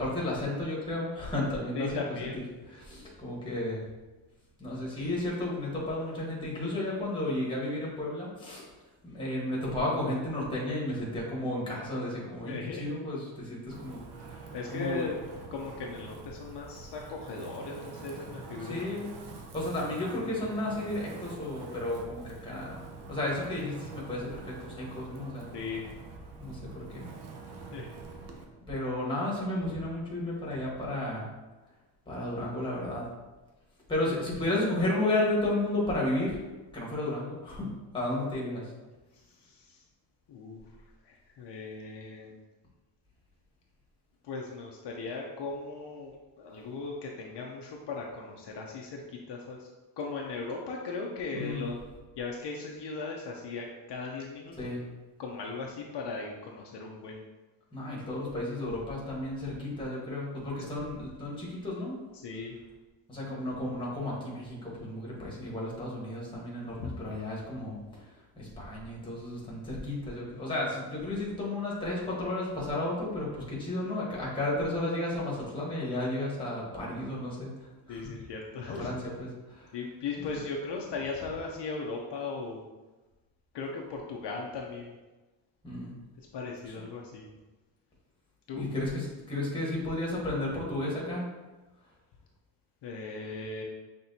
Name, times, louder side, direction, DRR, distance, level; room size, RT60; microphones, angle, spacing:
voice 1, 0.0-1.9 2.8-3.8 4.6-8.6 9.0-15.0 18.6-19.1 19.5-22.8 23.1-25.5 26.4-27.0 28.7-31.2 32.1-33.0 33.9-36.4 36.7-38.6 51.3-51.6 54.6-54.8 57.7-62.0 63.1-78.0 78.8-79.7 85.6-86.0 88.6-91.2, left 1 dB, 10° left, -5 dB, 1.2 m, -33 dB
voice 2, 1.7-2.4 12.5-12.8 14.5-15.2 15.5-18.8 25.5-25.9 27.7-27.9 39.1-39.9 40.3-42.4 44.2-49.7 50.0-51.8 52.2-54.7 55.2-57.2 62.1-62.6 66.8-66.9 77.9-78.9 79.7-82.6 83.5-85.0 86.2-87.3 88.5-88.7 92.8-93.6, left 4 dB, 60° left, -1 dB, 0.6 m, -38 dB
Wind, 13.7-28.4, right 4 dB, 55° right, 0.6 m, -45 dB
5.8 x 3.5 x 2.7 m, 1.2 s
wide cardioid pair, 175°, 48 cm